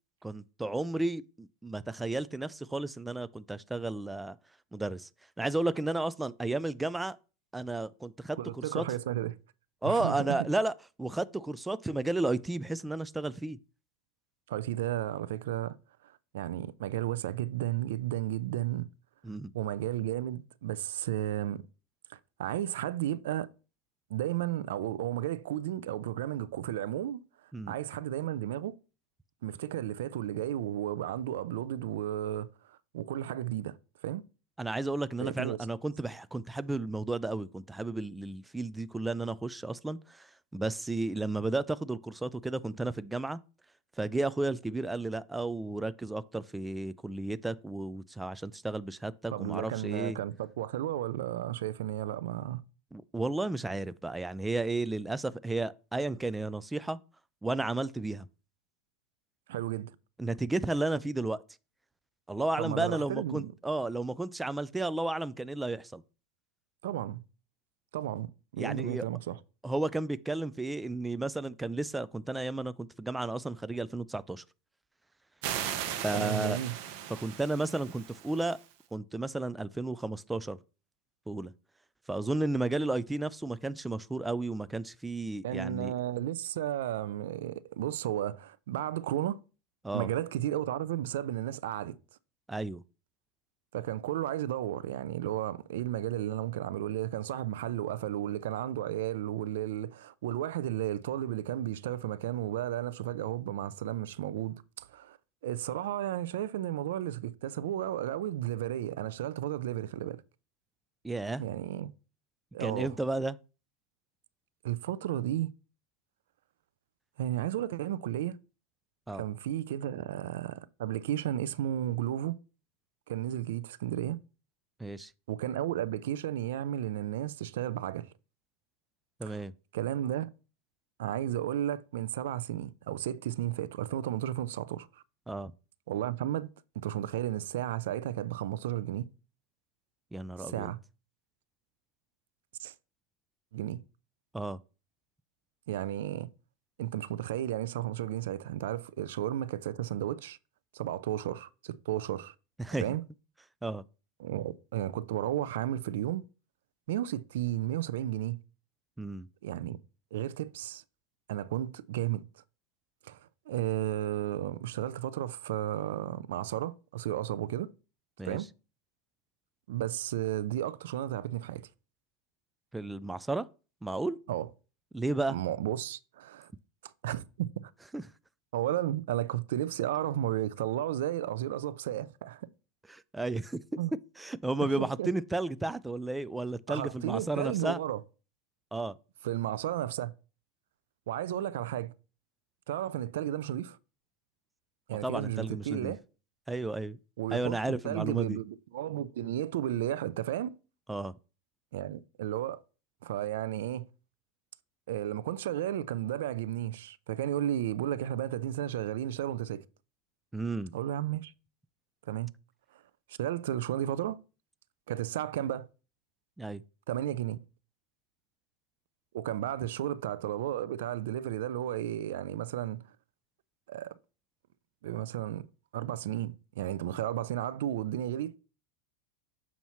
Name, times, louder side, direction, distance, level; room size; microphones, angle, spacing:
voice 1, 0.2-4.4 4.7-5.1 5.4-7.2 7.5-8.8 9.8-13.6 19.2-19.5 27.5-27.8 34.6-43.4 44.0-50.2 52.9-57.0 57.4-58.3 60.2-61.4 62.3-66.0 68.6-69.1 69.6-74.4 76.0-76.6 77.1-78.6 78.9-80.6 81.3-81.5 82.1-85.9 89.8-90.1 92.5-92.8 111.0-111.4 112.6-113.4 119.1-119.2 124.8-125.1 129.2-129.5 135.3-135.5 140.1-140.7 144.3-144.6 152.6-152.8 153.6-153.8 159.0-159.3 168.2-168.4 172.7-173.5 173.8-174.2 174.9-175.4 177.9-178.0 182.9-183.6 184.2-187.8 188.7-188.9 195.0-195.9 196.5-197.0 197.3-198.4 200.9-201.1 210.3-210.7 216.4-216.6, right 2 dB, 10° right, 0.3 m, -33 dB
voice 2, 8.4-9.3 9.8-10.4 14.5-15.8 16.3-18.9 19.5-21.6 22.1-23.5 24.1-27.2 27.7-28.7 29.4-33.8 34.0-34.2 35.2-35.6 49.3-52.6 59.5-59.9 62.6-63.5 66.8-67.2 67.9-69.4 76.1-76.7 85.4-89.4 89.9-91.9 93.7-105.2 105.4-110.2 111.4-111.9 112.5-112.9 114.6-115.5 117.2-118.4 119.2-122.4 123.1-124.2 125.3-128.1 129.2-129.4 129.7-130.3 131.0-134.9 135.9-136.5 136.8-139.0 140.4-140.8 142.6-142.7 143.5-143.8 145.7-146.3 146.8-150.4 150.7-152.3 152.8-153.0 154.2-156.2 156.9-158.4 159.4-159.8 160.1-160.8 161.3-162.2 163.0-163.2 163.5-167.7 168.2-168.5 169.7-171.7 174.3-174.5 175.3-176.5 177.0-177.7 178.5-182.5 183.8-183.9 184.6-185.1 186.7-188.0 189.2-190.1 191.1-191.9 192.7-193.8 194.9-196.0 197.2-197.6 197.8-200.6 201.7-202.6 203.0-203.9 204.9-209.6 210.7-211.3 212.1-212.3 213.1-214.2 214.9-215.7 216.9-217.4 219.1-222.8 223.7-223.9 224.8-225.5 225.7-228.4, right 12 dB, 85° right, 0.4 m, -33 dB
sound 1, 75.4-78.7, right 11 dB, 60° right, 1.0 m, -38 dB
7.1 x 5.4 x 3.1 m
supercardioid pair, 135°, 0 cm